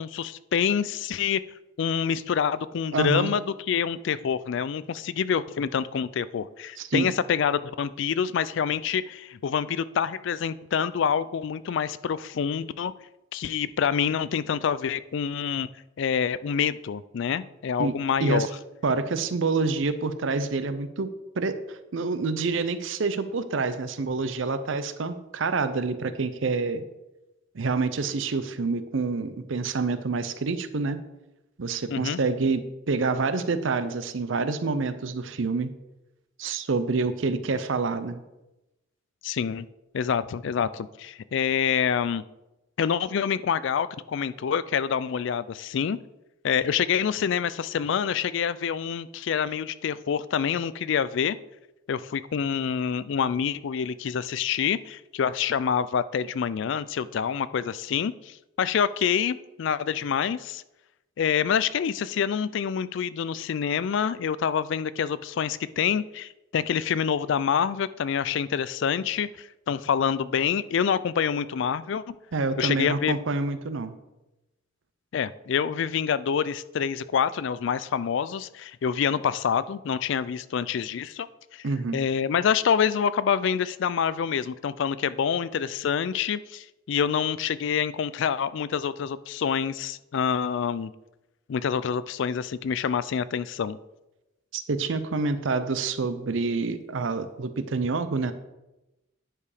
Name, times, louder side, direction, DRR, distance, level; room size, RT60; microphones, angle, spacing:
voice 1, 0.0-1.4 1.8-12.9 13.3-15.7 16.0-18.5 31.9-32.2 39.2-39.7 39.9-42.2 42.8-46.0 46.4-51.4 51.9-60.6 61.2-72.1 72.6-73.1 75.1-81.3 81.5-81.7 81.9-90.9 91.5-93.8, left 7 dB, 60° left, 16 dB, 0.3 m, -27 dB
voice 2, 2.9-3.3 6.8-7.1 17.8-17.9 18.2-18.5 18.8-26.8 27.5-31.0 31.6-32.6 32.9-35.7 36.4-38.2 72.3-74.0 81.6-82.0 94.5-98.3, right 4 dB, 65° right, 12 dB, 0.6 m, -27 dB
9.9 x 4.7 x 4.9 m, 0.98 s
head